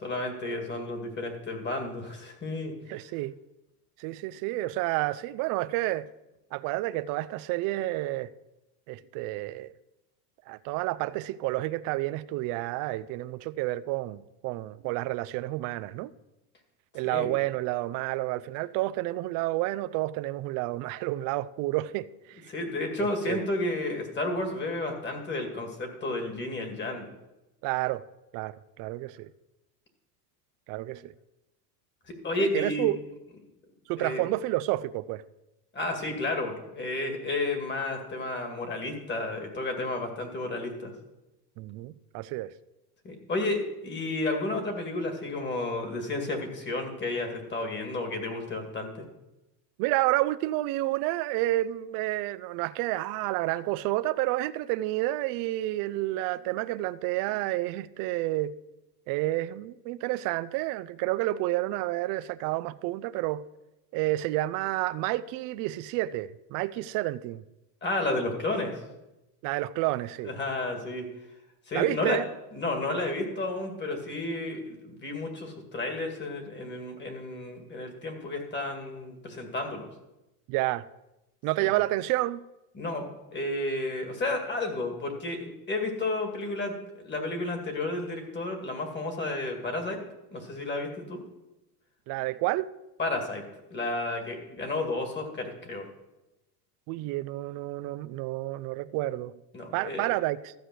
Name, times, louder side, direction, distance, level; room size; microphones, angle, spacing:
voice 1, 0.0-2.7 17.1-17.3 22.5-27.1 32.1-32.9 34.0-34.3 35.7-40.9 43.0-49.0 67.8-68.8 70.2-71.1 71.7-72.2 72.5-79.9 81.6-81.7 82.7-86.7 87.0-90.0 90.3-91.2 93.0-93.4 93.7-95.8 99.5-100.1, left 2 dB, 20° left, 2.2 m, -32 dB
voice 2, 2.9-3.3 4.0-6.1 6.5-8.3 8.9-9.7 10.5-16.1 16.9-22.4 23.0-23.4 27.6-28.0 28.3-29.3 30.7-31.1 32.4-33.0 33.9-35.2 41.6-42.5 49.8-58.5 59.1-63.4 63.9-67.4 69.4-70.3 71.7-72.3 80.5-80.9 81.4-82.4 92.1-92.7 96.9-99.3 99.7-100.5, right 17 dB, 45° right, 0.5 m, -30 dB
13.0 x 4.9 x 7.7 m
supercardioid pair, 125°, 48 cm